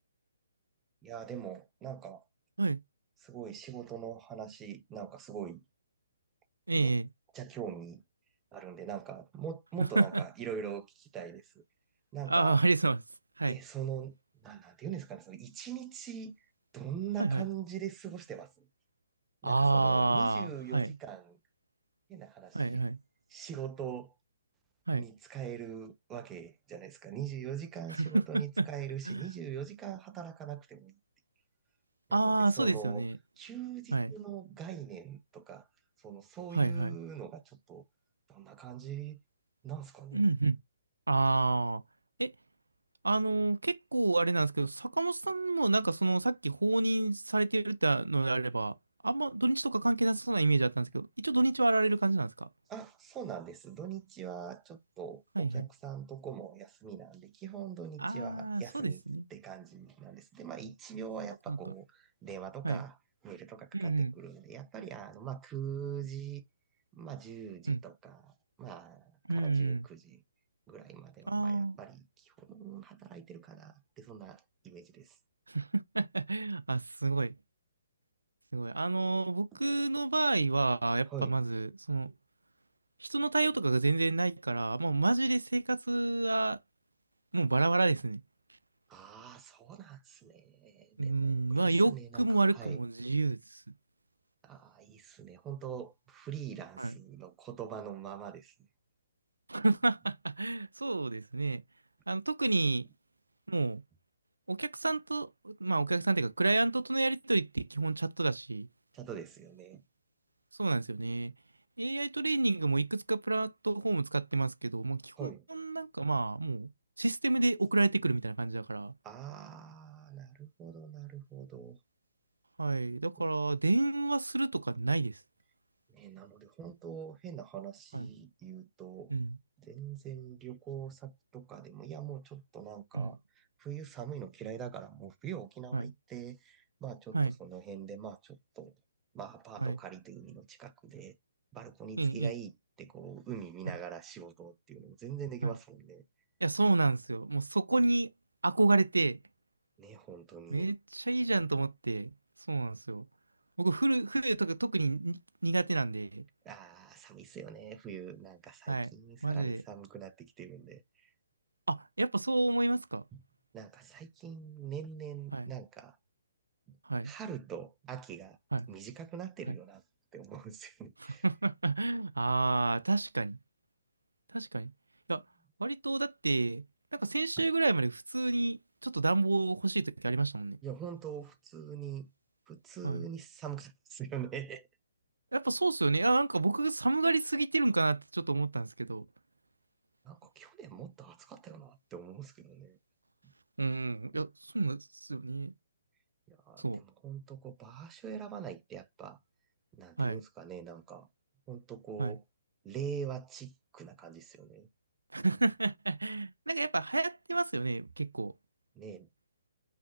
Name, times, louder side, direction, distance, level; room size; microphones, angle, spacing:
voice 1, 1.0-2.2 3.2-5.7 6.7-7.0 7.3-8.0 8.5-11.6 12.1-12.6 13.5-14.2 14.4-16.5 16.7-18.7 19.4-21.4 22.1-22.9 23.3-24.1 24.9-30.9 32.1-33.1 33.4-35.7 36.0-37.8 38.3-39.2 39.6-40.3 52.7-59.0 59.3-63.0 63.2-66.4 66.9-70.2 70.7-75.2 81.1-81.4 82.0-82.1 88.9-92.8 94.4-98.5 108.9-109.8 115.2-115.5 119.0-121.8 125.9-129.1 129.6-138.7 139.1-141.2 141.5-146.0 149.8-150.7 156.4-161.1 163.1-163.2 163.5-166.0 166.7-166.8 167.0-168.4 168.7-169.8 170.1-171.3 177.4-177.5 180.6-182.1 182.5-184.7 190.0-192.8 193.2-193.3 194.1-194.2 196.3-199.2 199.7-201.1 201.5-202.2 202.6-204.7 208.8-209.1, right 9 dB, 15° right, 0.6 m, -43 dB
voice 2, 6.7-7.1 10.0-10.2 12.3-13.0 13.4-13.6 17.2-17.4 19.4-20.9 22.5-23.0 24.9-25.0 28.0-28.2 28.6-28.7 29.1-29.3 32.1-33.2 33.9-34.1 36.5-37.0 40.1-40.6 41.1-41.8 42.2-42.3 43.0-48.7 49.0-52.5 55.4-55.7 58.0-59.3 61.5-61.6 62.6-62.8 63.7-64.1 67.7-67.8 69.3-69.9 71.3-71.8 75.5-77.3 78.5-82.1 83.0-86.6 87.3-88.2 91.0-93.6 96.8-96.9 99.5-101.6 102.1-102.8 103.5-103.8 104.5-108.7 110.6-111.3 111.8-116.7 117.0-118.9 122.6-125.2 127.9-128.1 129.1-129.4 132.9-133.2 135.7-135.9 137.1-137.3 139.6-139.8 142.0-142.3 145.4-145.5 146.4-148.1 148.4-149.2 150.5-152.1 152.5-153.0 153.6-156.2 158.7-158.9 159.2-159.6 161.7-163.0 165.3-165.5 166.9-167.1 168.5-168.7 169.5-169.6 171.2-173.4 174.3-174.7 175.1-175.2 175.6-176.6 176.9-180.6 182.8-183.1 185.3-189.0 193.6-195.5 196.6-196.8 200.0-200.2 202.0-202.1 205.1-208.3, right 3 dB, 75° right, 0.4 m, -29 dB
5.7 x 3.5 x 2.5 m
figure-of-eight pair, 130°, 0 cm